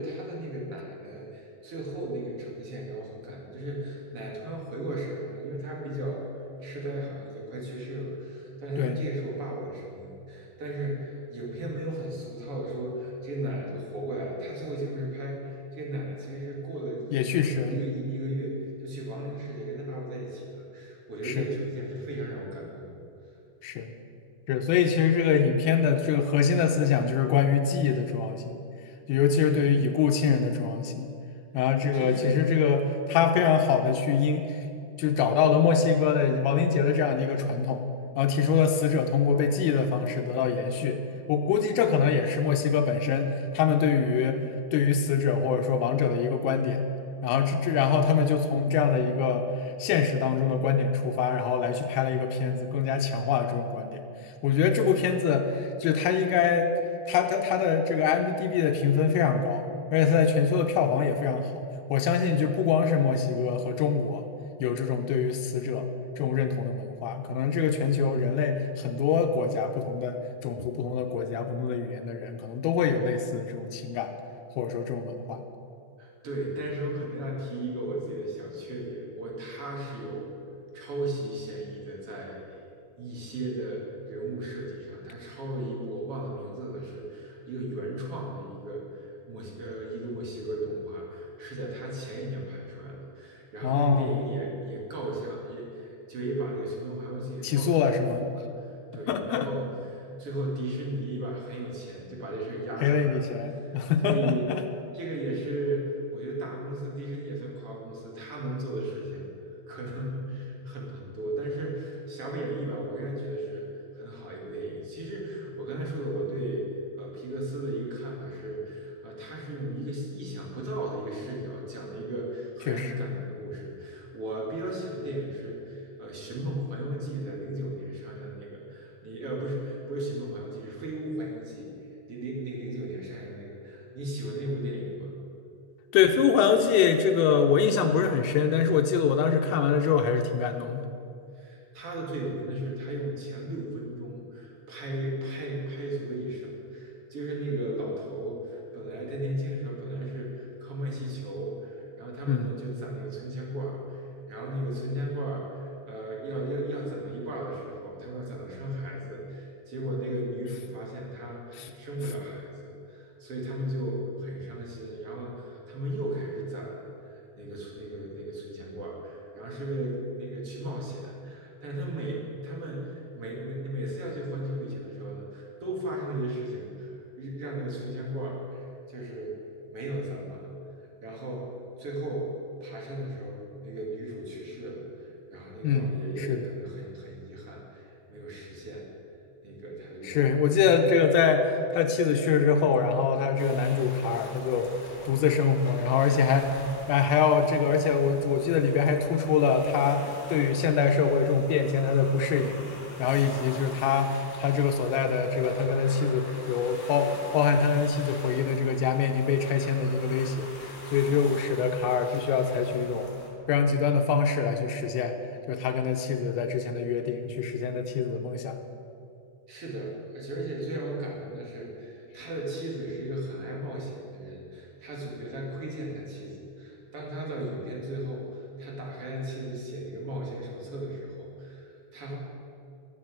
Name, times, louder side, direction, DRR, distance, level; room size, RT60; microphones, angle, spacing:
voice 1, 0.0-22.9 29.4-29.7 31.9-32.3 76.0-82.6 83.0-97.8 98.3-104.5 104.9-109.3 109.7-113.7 114.0-116.6 117.0-131.7 132.1-135.2 141.4-179.3 179.7-180.5 181.0-181.5 181.8-182.3 182.6-188.8 189.4-190.2 219.5-232.2, right 1 dB, 40° right, -2 dB, 2.2 m, -35 dB
voice 2, 17.1-17.8 21.2-21.5 23.6-23.9 24.5-28.6 29.1-31.2 31.5-34.6 35.0-37.8 38.2-41.0 41.3-46.9 47.2-56.7 57.1-61.6 61.9-64.2 64.6-65.9 66.2-74.1 74.6-75.4 93.6-94.1 97.4-98.3 99.1-99.5 102.8-104.6 122.7-123.1 135.9-140.9 152.3-152.5 161.6-161.7 185.6-186.5 190.0-196.6 196.9-202.6 203.0-213.1 213.5-215.2 215.5-218.6, left 6 dB, 85° left, 5 dB, 3.4 m, -25 dB
Ocean Philippines calm waves Cebub, 193.4-213.3, left 2 dB, 25° left, 2.8 m, -44 dB
13.0 x 8.8 x 8.5 m, 2.6 s
omnidirectional pair, 5.7 m